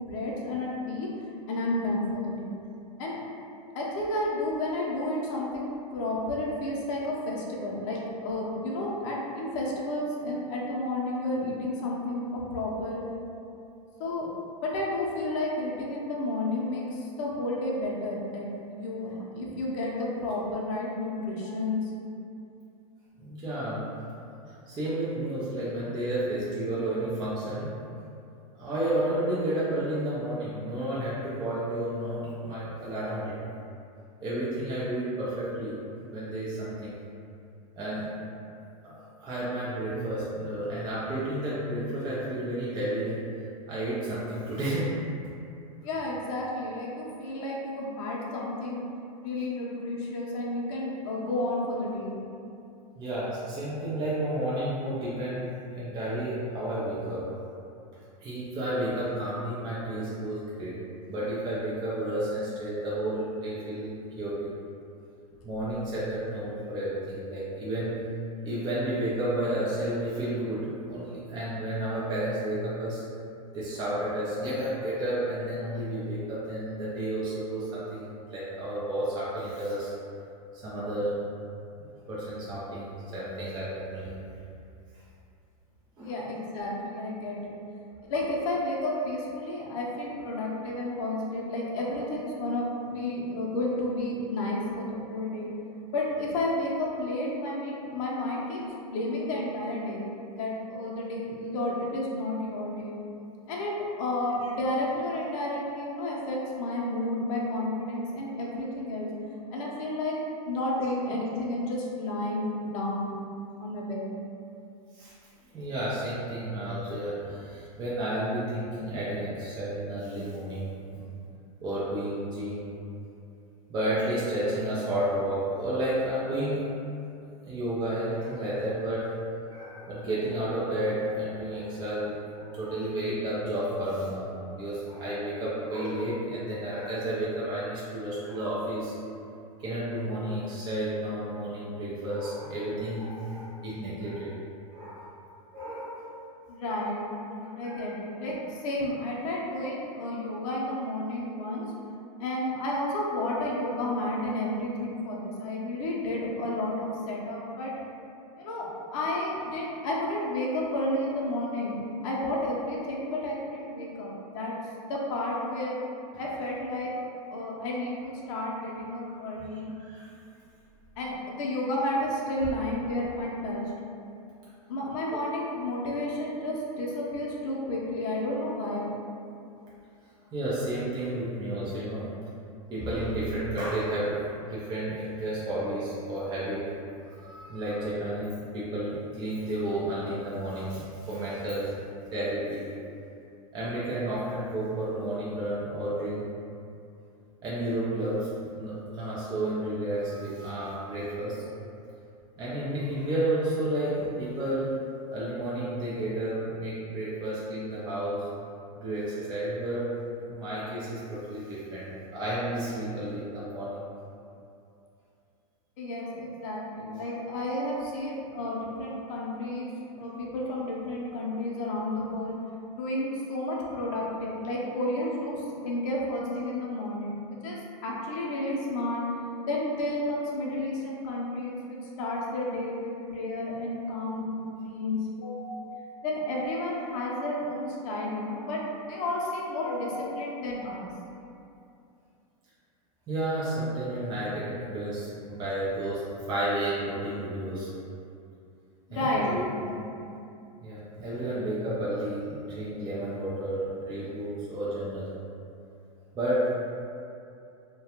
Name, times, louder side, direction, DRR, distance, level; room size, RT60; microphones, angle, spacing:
voice 1, 0.1-1.1 1.5-2.5 3.0-3.2 3.7-13.0 14.0-14.3 14.6-21.9 45.8-48.8 49.2-52.2 62.7-62.8 86.0-87.6 88.1-95.5 95.9-98.7 98.9-100.0 100.4-103.0 103.5-109.1 109.5-110.2 110.5-113.1 113.6-114.1 146.0-146.1 146.5-151.7 152.2-157.7 158.4-164.5 164.9-165.8 166.1-166.9 167.3-169.7 171.0-173.6 174.7-178.9 215.8-222.4 222.7-229.0 229.5-238.6 238.9-240.9 248.9-250.1, left 1 dB, 55° left, -3 dB, 0.6 m, -31 dB
voice 2, 23.2-23.9 24.5-27.7 28.6-33.4 34.2-35.8 36.1-36.9 37.8-38.1 38.8-45.0 53.0-57.3 58.2-60.8 61.1-64.5 65.4-68.0 68.4-73.0 73.5-79.9 80.5-81.3 81.8-84.1 86.0-86.1 87.0-87.1 114.9-115.1 115.5-121.0 121.6-122.8 123.7-126.7 127.4-129.2 129.5-138.9 139.6-144.4 144.7-145.2 145.5-146.1 147.1-147.9 169.0-169.1 169.8-170.1 172.4-172.5 175.1-175.2 180.3-182.1 182.7-186.7 187.2-191.7 192.1-192.7 193.5-196.3 197.4-201.5 202.4-204.7 205.1-208.3 208.8-210.0 210.3-213.8 216.9-217.1 243.1-247.7 248.9-249.7 250.6-255.1 256.1-256.6, right 1 dB, 20° right, -8 dB, 0.5 m, -31 dB
2.3 x 2.2 x 2.8 m, 2.6 s
hypercardioid pair, 115°, 20 cm